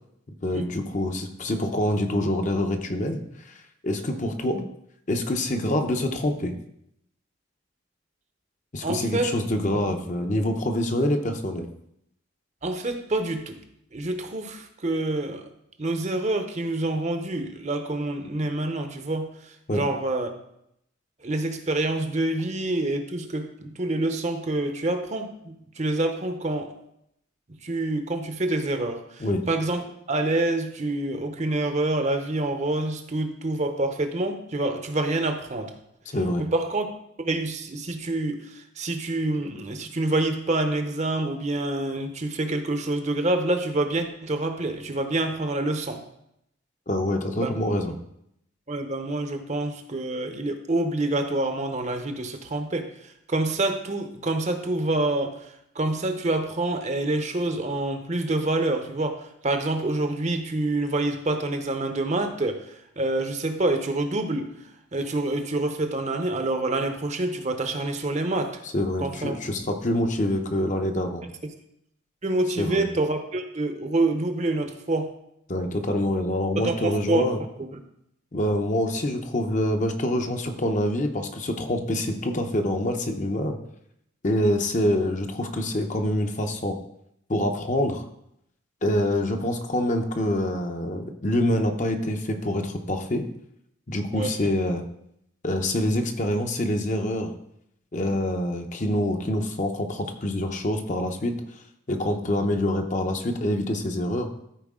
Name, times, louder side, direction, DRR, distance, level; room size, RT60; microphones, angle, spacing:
voice 1, 0.4-3.6 3.8-4.7 5.1-6.5 8.7-11.7 19.7-19.8 29.2-29.5 36.1-36.4 46.9-47.9 68.7-71.2 72.6-72.9 75.5-77.4 78.3-83.6 84.2-86.8 87.3-88.0 88.8-93.3 93.9-94.8 95.4-97.3 97.9-101.4 101.9-104.3, left 1 dB, 35° left, 5 dB, 0.7 m, -26 dB
voice 2, 8.8-9.3 9.7-10.0 12.6-13.6 13.9-15.5 15.8-20.3 21.2-26.8 27.6-29.8 30.1-35.7 36.4-36.9 37.2-46.0 47.4-47.5 48.7-64.5 64.9-68.6 69.0-69.3 72.2-75.1 76.6-77.3 77.6-77.8 94.1-94.4, right 2 dB, 35° right, 6 dB, 0.7 m, -27 dB
13.5 x 4.6 x 3.7 m, 0.76 s
head